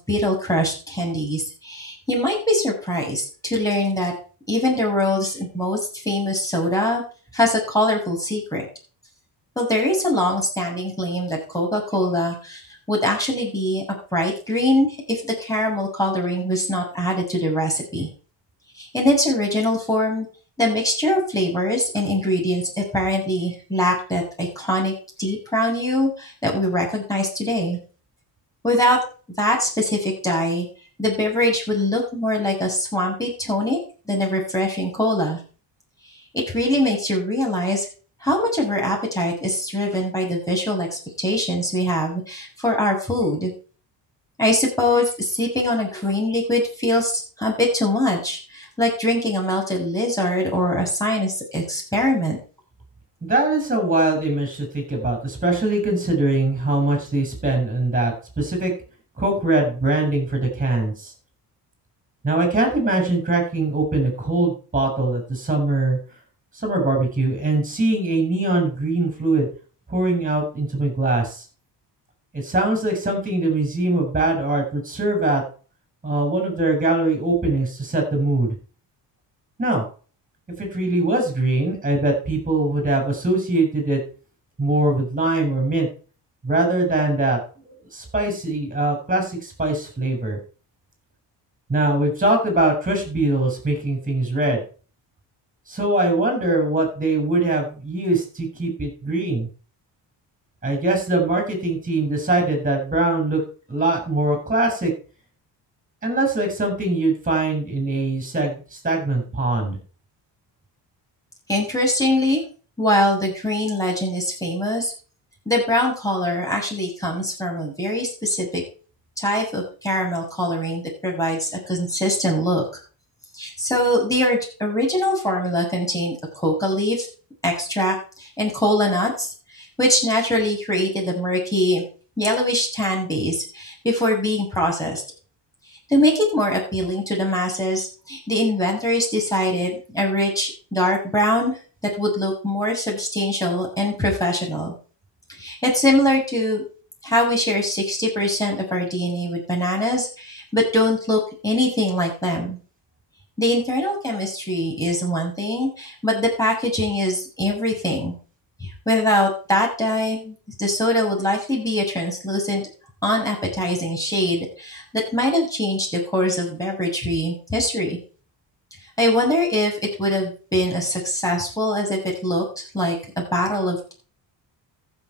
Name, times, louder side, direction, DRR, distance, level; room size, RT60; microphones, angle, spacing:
voice 1, 0.0-4.1 4.5-5.8 6.1-7.0 7.3-8.7 9.6-12.6 12.9-13.8 14.1-18.1 18.8-20.3 20.6-24.9 25.2-27.8 28.6-29.0 29.4-30.7 31.0-33.8 34.1-35.4 36.3-37.9 38.2-40.9 41.2-43.5 44.4-52.4 111.5-112.4 112.8-114.9 115.5-118.6 119.2-122.6 123.3-127.1 127.4-131.8 132.2-135.0 135.9-141.6 142.0-144.7 145.4-146.6 147.0-152.6 153.4-158.1 158.6-162.6 163.0-168.0 169.0-173.9, left 1 dB, 10° left, 0 dB, 7.1 m, -22 dB
voice 2, 53.2-58.7 59.2-61.1 62.2-66.0 66.6-69.5 69.9-71.4 72.3-75.4 76.0-78.5 79.6-79.8 80.6-84.0 84.6-85.9 86.4-87.4 87.9-90.4 91.7-94.6 95.7-99.5 100.6-103.4 103.7-104.9 106.0-109.8, right 2 dB, 20° right, 4 dB, 7.3 m, -22 dB
15.0 x 7.3 x 4.8 m, 0.38 s
cardioid pair, 100°, 42 cm